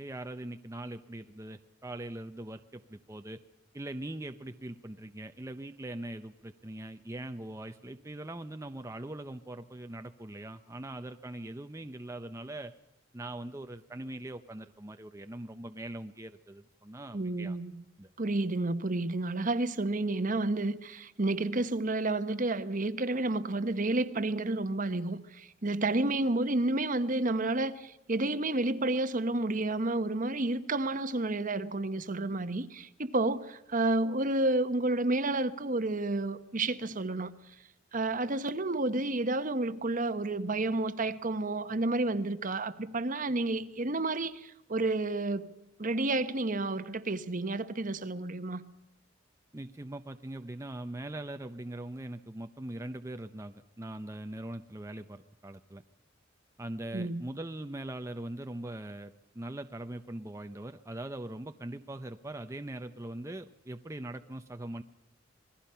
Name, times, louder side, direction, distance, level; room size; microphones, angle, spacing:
voice 1, 0.0-3.4 3.7-12.7 13.1-17.6 18.0-18.1 49.5-55.8 56.6-64.8, right 1 dB, 15° right, 0.7 m, -41 dB
voice 2, 17.1-17.8 18.2-37.3 37.9-45.5 45.8-48.6 56.9-57.2, right 2 dB, 45° right, 1.1 m, -30 dB
27.5 x 20.5 x 5.7 m
head